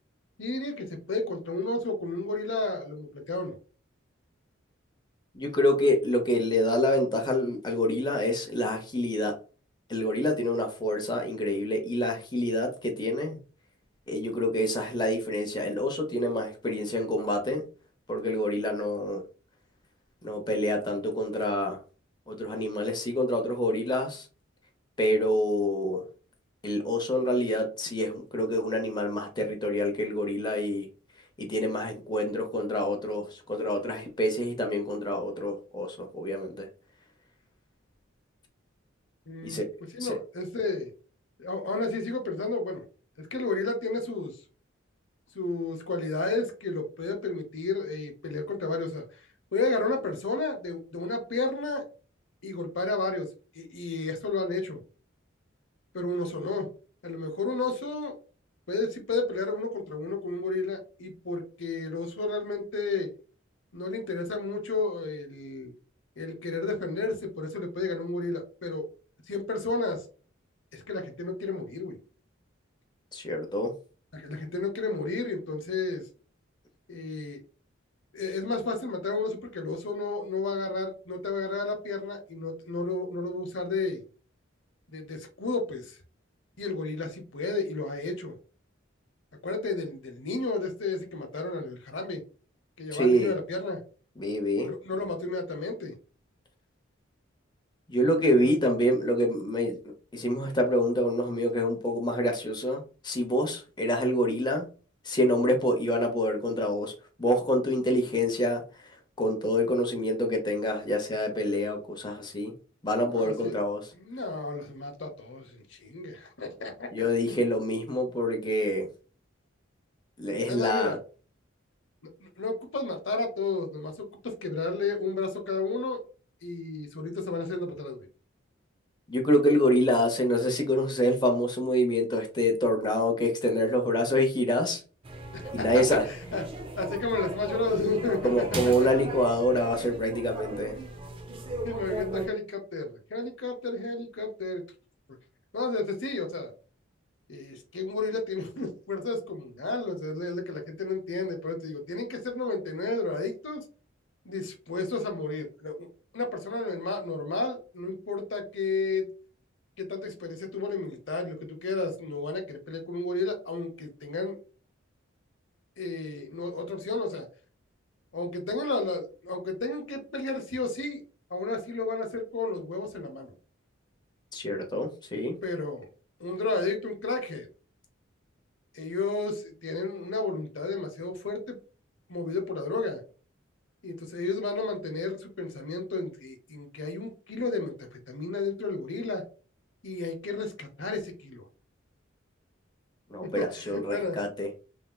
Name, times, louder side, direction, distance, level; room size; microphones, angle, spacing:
voice 1, 0.4-3.6 39.3-39.6 39.9-40.9 41.4-42.8 43.2-44.3 45.3-49.1 49.5-51.8 52.4-53.3 53.5-54.8 55.9-56.7 57.0-58.2 58.7-63.1 63.7-65.7 66.2-68.8 69.3-70.0 70.7-72.0 74.1-76.0 76.9-77.4 78.1-84.0 84.9-86.0 86.6-88.4 89.4-92.2 92.8-93.8 94.6-95.9 98.4-98.6 113.1-113.6 113.9-117.4 120.5-121.0 122.2-126.0 126.4-128.1 135.3-135.8 136.3-136.4 136.8-138.3 138.6-138.7 141.6-144.6 145.5-146.5 147.3-153.6 154.2-155.9 156.1-159.1 159.8-164.4 165.8-167.3 168.1-171.0 171.3-173.3 175.4-175.9 176.2-177.5 178.7-181.6 182.1-183.0 183.8-189.2 189.8-191.4 193.2-194.2, left 3 dB, 65° left, 0.9 m, -32 dB
voice 2, 5.3-9.3 9.9-13.4 14.1-17.6 18.1-19.2 20.2-21.8 22.3-24.3 25.0-26.0 26.6-30.9 31.4-36.7 39.4-39.7 40.0-40.2 73.1-73.7 92.9-93.3 94.2-94.7 97.9-104.7 105.0-106.9 107.2-108.6 109.2-112.5 112.8-113.8 116.9-118.9 120.2-121.0 129.1-134.8 135.5-136.1 138.2-140.8 174.3-175.4 193.1-194.5, left 1 dB, 20° left, 0.7 m, -27 dB
sound 1, 135.0-142.3, right 1 dB, 25° right, 0.4 m, -37 dB
3.3 x 2.8 x 2.2 m
head